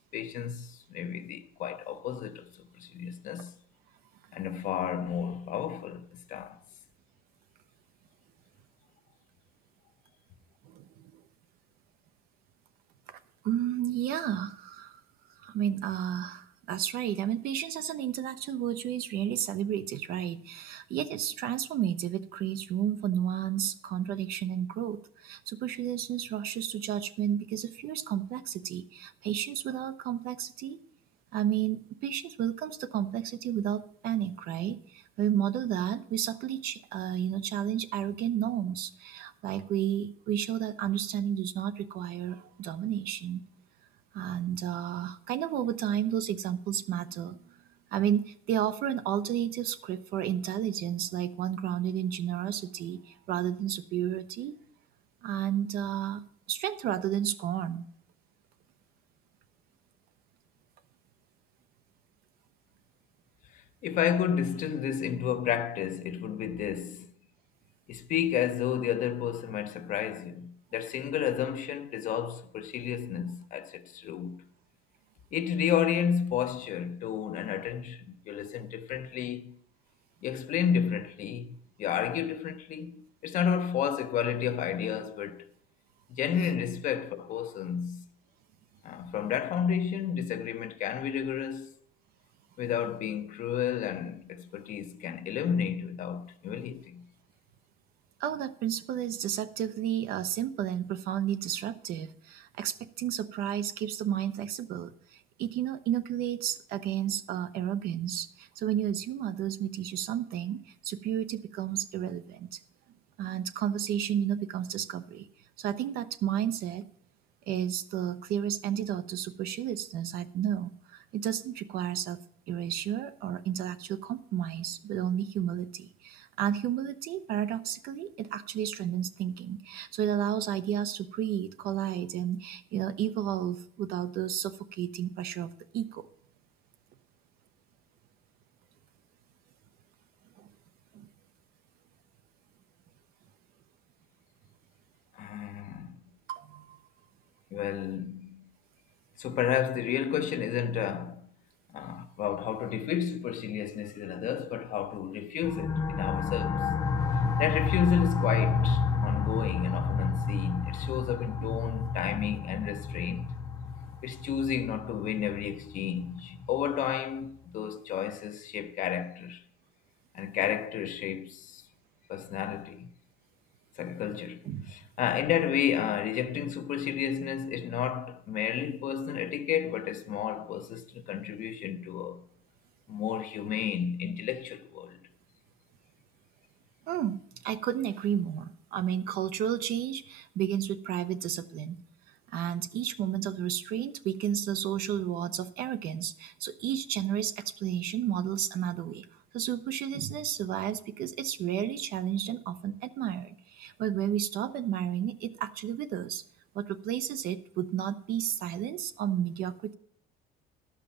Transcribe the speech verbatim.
Patience may be the quite opposite of superciliousness and a far more powerful stance. Mm, yeah, I mean, uh, that's right. I mean, patience as an intellectual virtue is rarely celebrated, right? Yet it's transformative. It creates room for nuance, contradiction, and growth. Superciliousness rushes to judgment because it fears complexity. Patience without complexity, I mean, patience welcomes the complexity without panic, right? When we model that, we subtly, ch- uh, you know, challenge arrogant norms. Like we, we show that understanding does not require domination. And uh, kind of over time, those examples matter. I mean, they offer an alternative script for intelligence, like one grounded in generosity rather than superiority, and uh, strength rather than scorn. If I could distill this into a practice, it would be this: speak as though the other person might surprise you. That single assumption dissolves superciliousness at its root. It reorients posture, tone, and attention. You listen differently, you explain differently, you argue differently. It's not about false equality of ideas, but genuine respect for persons. Uh, from that foundation, disagreement can be rigorous without being cruel, and expertise can illuminate without humiliating. Oh, that principle is deceptively uh, simple and profoundly disruptive. Expecting surprise keeps the mind flexible. It you know inoculates against uh, arrogance. So when you assume others may teach you something, superiority becomes irrelevant, and conversation you know becomes discovery. So I think that mindset is the clearest antidote to superciliousness. I know it doesn't require self erasure or intellectual compromise, but only humility. And humility, paradoxically, it actually strengthens thinking. So it allows ideas to breathe, collide, and you know evolve without the suffocating pressure of the ego. Well, so perhaps the real question isn't uh, uh, about how to defeat superciliousness in others, but how to refuse it in ourselves. That refusal is quite ongoing and often unseen. It shows up in tone, timing, and restraint. It's choosing not to win every exchange. Over time, those choices shape character, and character shapes personality. Sorry, culture. Uh, in that way, uh, rejecting superciliousness is not merely personal etiquette, but a small, persistent contribution to a more humane, intellectual world. Mm, I couldn't agree more. I mean, cultural change begins with private discipline, and each moment of restraint weakens the social rewards of arrogance. So each generous explanation models another way. So superciliousness survives because it's rarely challenged and often admired. But when we stop admiring it, it actually withers. What replaces it would not be silence or mediocrity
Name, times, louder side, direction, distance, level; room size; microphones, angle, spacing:
voice 1, 0.1-3.5 4.3-6.6 63.5-67.1 67.9-74.4 75.3-79.6 80.2-85.5 86.1-88.0 88.8-91.8 92.6-97.0 145.2-146.0 147.5-148.5 149.2-151.2 151.7-156.6 157.4-163.3 164.0-169.4 170.1-171.6 172.1-172.9 173.8-174.4 174.7-182.2 182.9-185.0, left 9 dB, 45° left, 0.9 m, -31 dB
voice 2, 10.6-11.2 13.1-13.2 13.4-15.0 15.4-30.8 31.3-43.4 44.1-47.4 47.9-54.5 55.2-57.8 98.2-112.6 113.2-115.3 115.6-116.9 117.5-136.1 140.4-140.5 140.9-141.1 146.3-146.8 174.5-174.7 186.9-191.8 192.3-199.1 199.3-206.2 206.5-209.7, right 10 dB, 60° right, 0.8 m, -32 dB
sound 1, 155.4-166.8, left 5 dB, 20° left, 0.4 m, -31 dB
12.0 x 5.8 x 7.0 m
cardioid pair, 155°, 18 cm